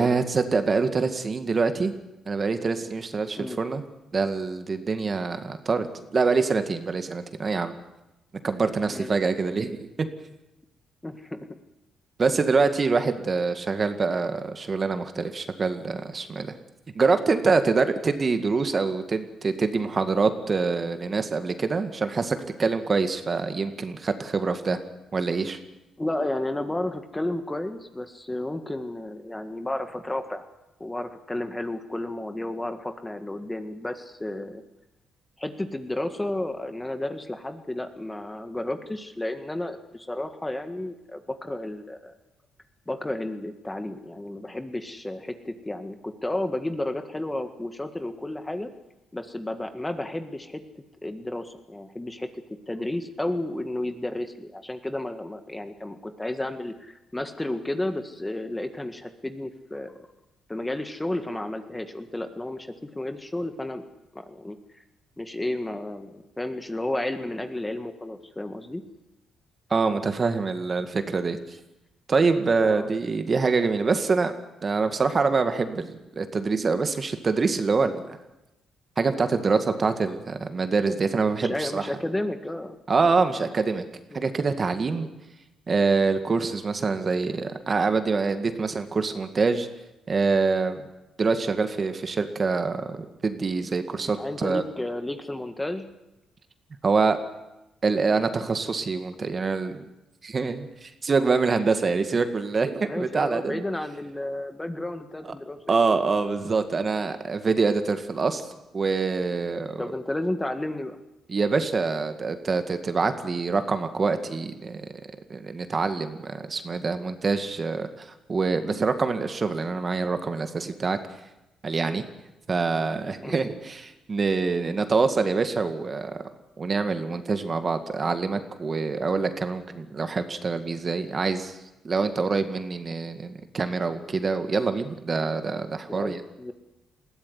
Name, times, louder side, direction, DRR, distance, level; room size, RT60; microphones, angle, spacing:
voice 1, 0.0-1.9 2.3-3.8 4.1-7.7 8.4-10.1 12.2-16.6 17.0-24.8 25.1-25.6 69.7-71.4 72.1-74.3 74.6-78.0 79.0-81.9 82.9-83.8 84.1-85.1 85.7-89.7 90.1-90.9 91.2-94.6 96.8-97.2 97.8-99.8 100.2-103.6 105.7-108.5 108.7-109.8 111.3-114.9 115.3-121.0 121.6-122.0 122.5-126.2 126.6-131.6 131.8-136.2, right 4 dB, 35° right, 8 dB, 2.0 m, -25 dB
voice 2, 11.0-11.4 26.0-30.4 30.8-34.6 35.4-42.1 42.9-48.7 49.1-50.6 51.0-52.3 52.7-60.1 60.5-63.8 64.2-64.8 65.2-68.8 72.6-72.9 81.4-82.8 84.1-84.3 84.9-85.1 94.2-95.9 102.8-105.8 109.8-111.0 123.2-123.4 135.9-136.5, left 1 dB, 10° left, 8 dB, 1.8 m, -32 dB
20.5 x 15.5 x 9.7 m, 0.97 s
cardioid pair, 90°, 0 cm